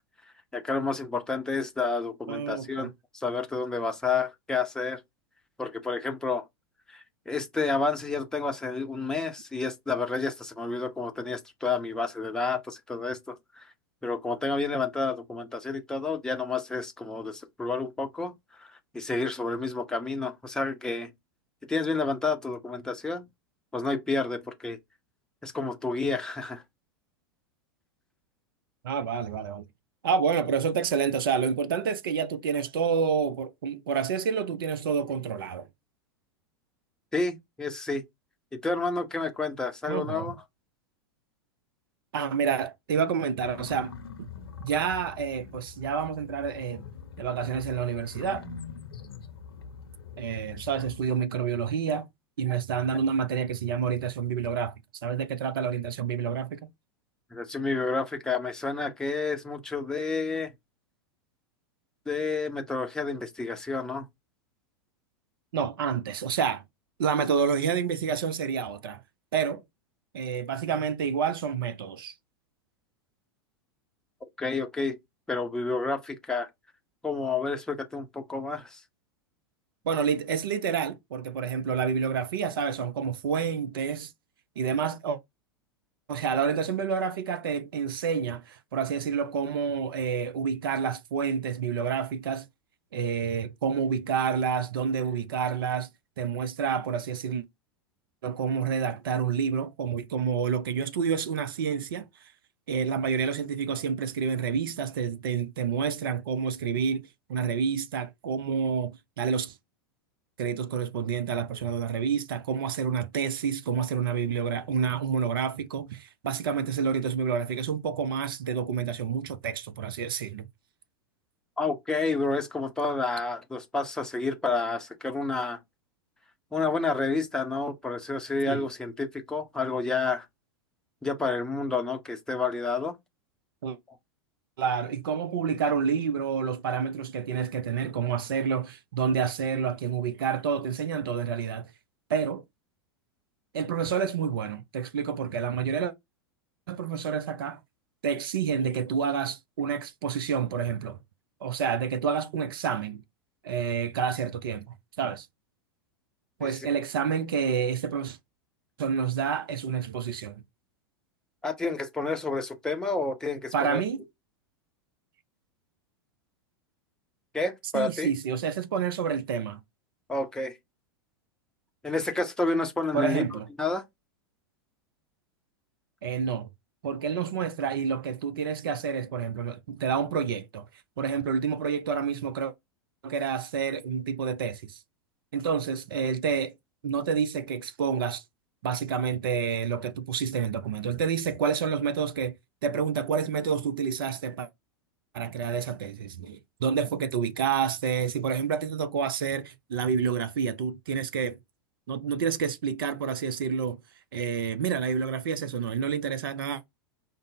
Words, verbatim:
Y acá lo más importante es la Oh, documentación, saberte dónde vas a, qué hacer, porque por ejemplo, este avance ya lo tengo hace un mes y es, la verdad ya hasta se me olvidó cómo tenía estructurada mi base de datos y todo esto, pero como tengo bien levantada la documentación y todo, ya nomás es como desempolvar un poco y seguir sobre el mismo camino. O sea que si tienes bien levantada tu documentación, pues no hay pierde porque es como tu guía. ah, vale, vale, vale. Ah, bueno, pero eso está excelente. O sea, lo importante es que ya tú tienes todo, por, por así decirlo, tú tienes todo controlado. Sí, eso sí. ¿Y tú, hermano, qué me cuentas? ¿Algo Ok. nuevo? Ah, mira, te iba a comentar, o sea, ya, eh, pues ya vamos a entrar eh, de vacaciones en la universidad. Eh, sabes, estudio microbiología y me están dando una materia que se llama orientación bibliográfica. ¿Sabes de qué trata la orientación bibliográfica? La acción bibliográfica me suena que es mucho de, de metodología de investigación, ¿no? No, antes, o sea, la metodología de investigación sería otra, pero eh, básicamente igual son métodos. Ok, ok, pero bibliográfica, ¿cómo? A ver, explícate un poco más. Bueno, lit- es literal, porque por ejemplo la bibliografía, ¿sabes? Son como fuentes y demás. O, o sea, la orientación bibliográfica te enseña, por así decirlo, cómo eh, ubicar las fuentes bibliográficas, eh, cómo ubicarlas, dónde ubicarlas, te muestra, por así decirlo, cómo redactar un libro, como, como lo que yo estudio es una ciencia. Eh, la mayoría de los científicos siempre escriben revistas, te, te te muestran cómo escribir una revista, cómo darle los créditos correspondientes a las personas de la revista, cómo hacer una tesis, cómo hacer una bibliogra una, un monográfico. Básicamente es el orientación bibliográfica, es un poco más de documentación, mucho texto, por así decirlo. Ah, ok, bro, es como todos los pasos a seguir para sacar una, una buena revista, ¿no? Por decirlo así, algo Sí. científico, algo ya, ya para el mundo, ¿no? Que esté validado. Claro, y cómo publicar un libro, los parámetros que tienes que tener, cómo hacerlo, dónde hacerlo, a quién ubicar, todo, te enseñan todo en realidad. Pero el profesor es muy bueno, te explico por qué. La mayoría de los profesores acá te exigen de que tú hagas una exposición, por ejemplo, o sea, de que tú hagas un examen eh, cada cierto tiempo, ¿sabes? Sí, Pues sí. el examen que este profesor nos da es una exposición. Ah, ¿tienen que exponer sobre su tema o tienen que Para exponer mí, qué? ¿Para sí, sí, ti? sí, o sea, es exponer sobre el tema. Ok. En este caso todavía no exponen Por el libro ni ejemplo, nada. eh, no, porque él nos muestra y lo que tú tienes que hacer es, por ejemplo, te da un proyecto. Por ejemplo, el último proyecto ahora mismo creo que era hacer un tipo de tesis. Entonces, él te, no te dice que expongas básicamente lo que tú pusiste en el documento. Él te dice cuáles son los métodos que, te pregunta cuáles métodos tú utilizaste pa- para crear esa tesis. ¿Dónde fue que te ubicaste? Si, por ejemplo, a ti te tocó hacer la bibliografía, tú tienes que, no, no tienes que explicar, por así decirlo, eh, mira, la bibliografía es eso, no, a él no le interesa nada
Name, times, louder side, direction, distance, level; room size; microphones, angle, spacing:
voice 1, 0.5-5.0 5.6-6.4 6.9-13.7 14.0-18.3 18.6-21.1 21.7-23.3 23.7-24.8 25.4-26.6 37.1-38.0 38.5-40.3 57.3-60.5 62.1-64.0 74.4-75.0 75.3-76.5 77.0-78.8 121.6-125.6 126.5-130.3 131.0-132.9 156.4-156.7 161.4-163.8 167.3-168.1 170.1-170.6 171.8-173.2 173.6-173.8, left 3 dB, 5° left, 0.6 m, -30 dB
voice 2, 2.3-2.9 28.8-29.6 30.0-35.7 39.9-40.3 42.1-44.3 44.6-46.8 47.2-48.5 50.2-52.1 52.4-54.7 55.0-56.6 65.5-66.6 67.0-69.0 69.3-69.6 70.1-72.1 79.8-84.1 84.6-85.2 86.1-92.5 92.9-95.9 96.2-97.4 98.2-102.1 102.7-109.5 110.4-120.5 128.5-128.7 133.6-133.8 134.6-141.6 142.1-142.4 143.5-145.9 146.7-147.6 148.0-151.0 151.4-153.0 153.4-154.7 155.0-155.3 156.4-158.2 158.8-160.4 163.5-164.0 167.7-169.6 172.9-173.5 176.0-176.5 176.8-180.7 181.0-182.5 183.0-184.8 185.3-186.5 186.8-188.2 188.6-192.4 192.6-194.5 195.1-201.4 201.9-203.8 204.1-206.6, right 7 dB, 60° right, 0.5 m, -28 dB
sound 1, 43.4-51.1, left 6 dB, 65° left, 0.8 m, -43 dB
5.1 x 2.0 x 3.9 m
figure-of-eight pair, 90°, 13 cm